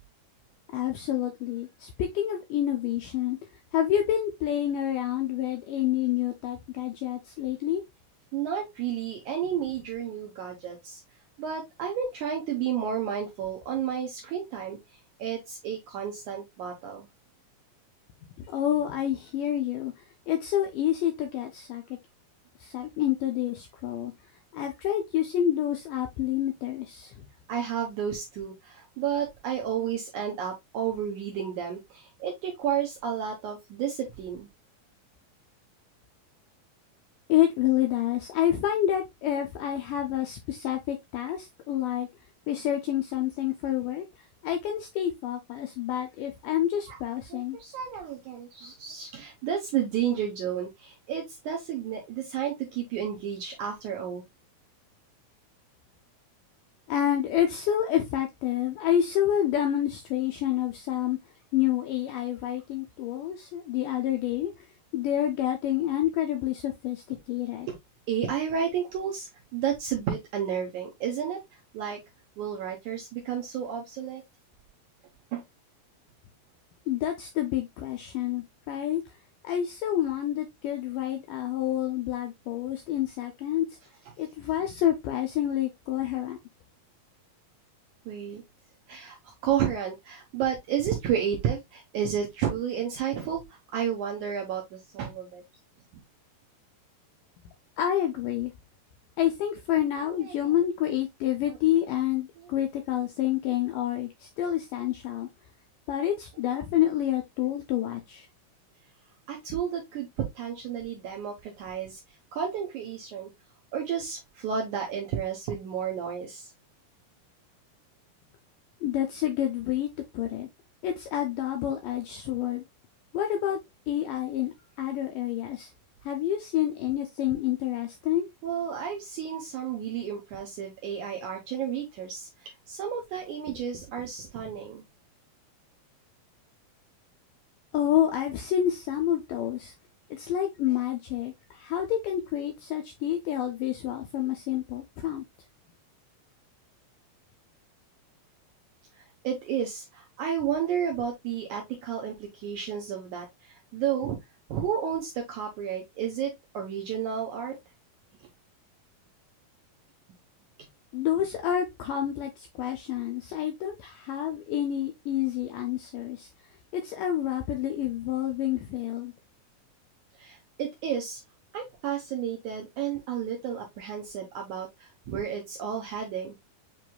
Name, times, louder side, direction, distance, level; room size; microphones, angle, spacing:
voice 1, 0.7-3.4 3.7-7.8 18.5-21.8 22.6-24.1 24.5-27.3 37.3-42.1 42.5-44.0 44.4-47.6 56.9-61.2 61.5-64.5 64.9-67.7 76.9-79.0 79.4-83.7 84.2-86.4 97.8-98.5 99.2-105.3 105.9-108.3 118.8-120.5 120.8-122.6 123.1-123.6 123.9-125.7 126.0-128.3 137.7-139.7 140.1-145.2 160.9-166.3 166.7-169.1, left 11 dB, 80° left, 1.9 m, -28 dB
voice 2, 8.3-11.0 11.4-17.1 27.5-34.5 46.9-47.0 47.3-54.2 67.7-67.8 68.1-72.0 72.4-74.2 75.3-75.4 88.1-88.4 88.9-95.4 95.9-96.0 100.0-100.5 102.4-102.5 109.3-112.0 112.3-113.3 113.7-116.5 128.4-134.8 149.0-154.2 154.5-157.6 170.2-171.2 171.5-176.3, right 8 dB, 75° right, 1.8 m, -32 dB
7.6 x 3.1 x 2.2 m
omnidirectional pair, 4.4 m